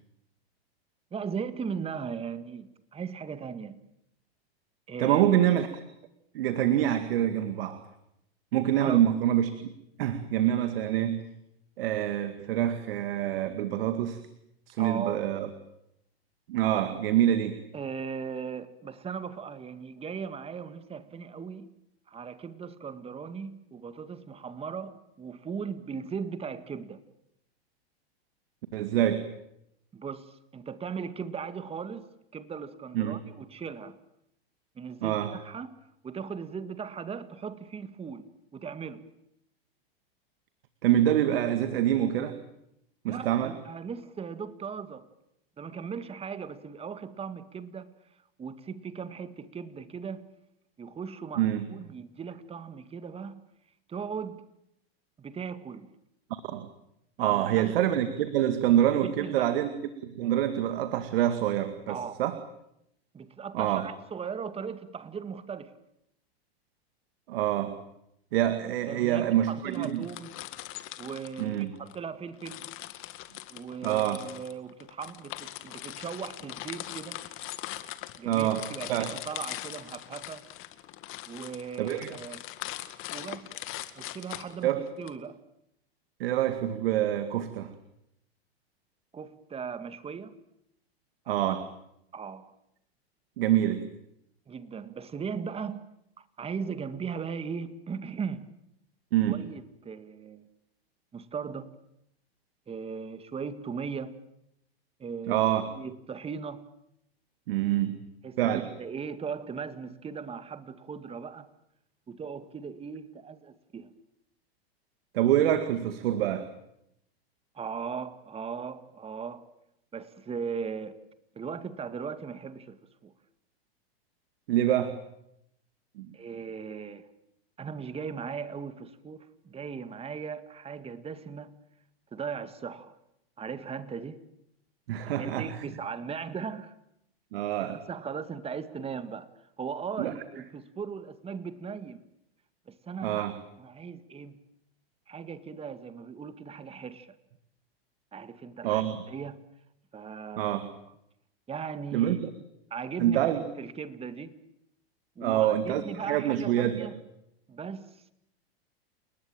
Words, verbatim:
لا زهقت منها يعني، عايز حاجة تانية. طب ما ممكن إيه. نعمل حاجة تجميعة كده جنب بعض. ممكن نعمل اه مكرونة بشاميل جنبها مثلا إيه، آه فراخ آه بالبطاطس، صينية ب... اه آه جميلة دي. آه، بس انا بف... يعني جايه معايا ونفسي هفاني قوي على كبده اسكندراني وبطاطس محمره وفول بالزيت بتاع الكبده. إزاي؟ بص انت بتعمل الكبده عادي خالص، الكبده الاسكندراني، مم. وتشيلها من الزيت آه بتاعها، وتاخد الزيت بتاعها ده تحط فيه الفول وتعمله. طب مش ده بيبقى زيت قديم وكده، لا مستعمل؟ بيبقى لسه يا دوب طازه، ده ما كملش حاجه، بس بيبقى واخد طعم الكبده، وتسيب فيه كام حته كبده كده يخشوا مع الفول، مم. يديلك طعم كده بقى، تقعد بتاكل. اه اه، هي الفرق بين الكبده الاسكندراني بسم والكبده العاديه، الله. الكبده الاسكندراني بتبقى تقطع شرايح صغيره بس، اه صح؟ بتتقطع شرايح اه صغيره وطريقه التحضير مختلفه. اه، هي يعني هي هي هي بيتحط مشهوره لها جدا. توم، وبيتحط امم لها فلفل، اه و- وبتتحم بتت- بتتشوح في الزيت كده، جميل، اه بتبقى ريحتها فعلا. طالعه كده مهفهفه، و... طب ايه، وبس، وتسيبها لحد ما ايه تستوي بقى. إيه رايك في الكفته؟ كفته مشويه. اه اه جميله دي. جدا، بس ديت بقى عايزه جنبيها بقى ايه؟ امم شويه آه، مستردة، آه، شويه توميه، آه، اه شويه طحينه، امم بحيث ان انت فعلا. ايه تقعد تمزمز كده مع حبه خضره بقى، وتقعد كده ايه تقزقز فيها. طب وايه رايك في الفوسفور بقى؟ اه اه اه بس آه، الوقت بتاع دلوقتي ما يحبش الفوسفور. ليه بقى؟ آه، انا مش جاي معايا قوي فوسفور، جاي معايا حاجه دسمه تضيع الصحه، عارفها انت دي، اللي هي تكبس على المعده. تحسها اه خلاص انت عايز تنام بقى. هو اه لا الفوسفور والاسماك بتنيم، بس انا اه انا عايز ايه؟ حاجه كده زي ما بيقولوا كده، حاجه حرشه، عارف انت الحاجات اه دي. ف اه، طب يعني انت انت عاجبني فكره عايز، الكبده دي، اه انت عايز وعاجبني بقى حاجات حاجه مشويات تانية، بقى. بس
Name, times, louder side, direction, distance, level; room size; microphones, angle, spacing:
voice 1, 1.1-3.8 4.9-5.2 8.8-9.0 14.8-15.3 17.7-21.7 22.1-27.0 29.9-32.1 32.3-34.0 34.8-35.8 36.0-39.0 43.1-45.1 45.6-47.9 48.4-50.3 50.8-53.4 53.9-54.4 55.2-55.9 57.2-57.8 59.0-59.6 61.9-62.3 63.1-65.7 68.8-70.4 71.0-72.7 73.5-77.2 78.2-80.5 81.3-82.4 83.1-83.5 84.0-85.4 89.1-90.3 91.3-91.4 92.1-92.5 94.5-95.9 96.2-98.5 99.3-100.5 101.1-101.7 102.7-104.2 105.0-105.4 105.7-106.7 108.2-111.5 112.1-113.9 117.5-119.5 119.9-121.0 121.4-123.1 126.1-127.1 127.6-131.6 132.1-133.0 133.4-134.2 135.0-136.7 137.6-139.3 139.6-142.0 142.7-143.3 143.6-144.4 145.1-147.2 148.1-149.4 149.9-150.6 151.5-152.2 152.7-154.4 155.2-157.0 157.5-158.1, right 6 dB, 20° right, 1.9 m, -38 dB
voice 2, 5.0-5.8 6.3-7.8 8.5-9.7 10.0-11.2 11.8-14.2 14.7-15.5 16.5-17.6 28.7-29.3 32.9-33.2 35.0-35.3 40.8-42.4 43.0-43.6 51.4-51.7 56.3-56.7 57.2-59.7 60.0-62.4 63.5-63.9 67.3-67.8 68.3-70.1 71.4-71.7 73.8-74.2 78.2-79.1 81.8-82.1 84.6-84.9 86.2-87.7 91.3-91.7 93.4-93.9 99.1-99.5 105.3-105.6 107.5-108.0 108.4-108.7 115.1-116.5 124.5-125.0 126.0-126.1 134.9-135.6 137.3-137.8 140.0-140.1 143.0-143.4 148.6-149.0 150.4-150.7 151.9-152.3 153.0-153.4 155.2-156.9, right 12 dB, 65° right, 2.2 m, -26 dB
sound 1, 69.7-72.0 72.4-85.1, left 15 dB, 40° left, 2.1 m, -41 dB
30.0 x 19.5 x 9.1 m
hypercardioid pair, 115°, 31 cm